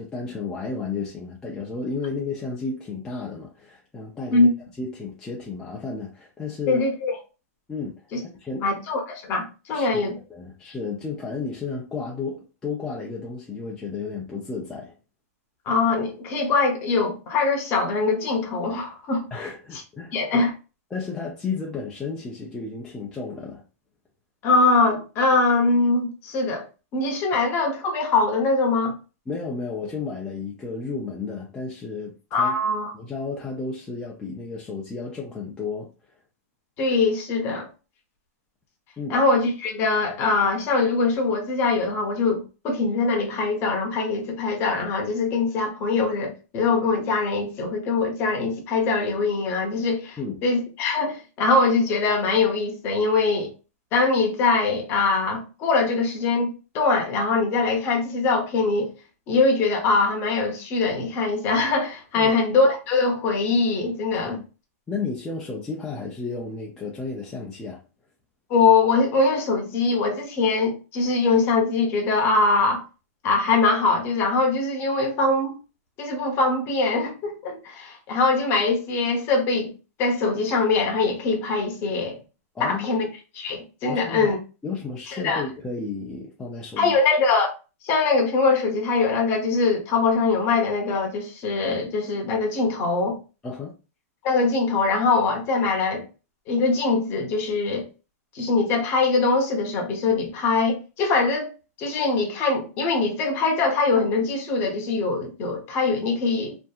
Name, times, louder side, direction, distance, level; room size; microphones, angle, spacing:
voice 1, 0.0-4.5 4.8-6.8 7.7-8.0 8.4-8.7 9.7-10.0 10.3-14.9 19.3-20.5 20.9-23.6 29.3-32.6 32.9-35.9 39.0-39.2 50.2-50.4 62.2-62.3 64.2-64.4 64.9-67.8 82.5-83.0 83.9-84.3 84.6-86.9 93.4-93.7, left 4 dB, 10° left, 0.3 m, -32 dB
voice 2, 6.7-7.1 8.1-8.2 8.6-10.2 15.7-19.5 19.7-19.8 20.1-20.5 24.4-26.6 26.9-28.9 32.3-32.9 36.8-37.7 39.1-53.5 53.9-58.9 59.3-64.4 68.5-72.8 73.2-75.6 76.0-79.7 80.0-82.2 82.6-83.1 83.3-84.4 85.1-85.4 86.8-87.5 87.8-93.2 94.2-96.1 96.5-97.9 98.3-101.5 101.8-106.6, left 3 dB, 30° left, 0.7 m, -22 dB
2.7 x 2.5 x 2.3 m
hypercardioid pair, 155°, 8 cm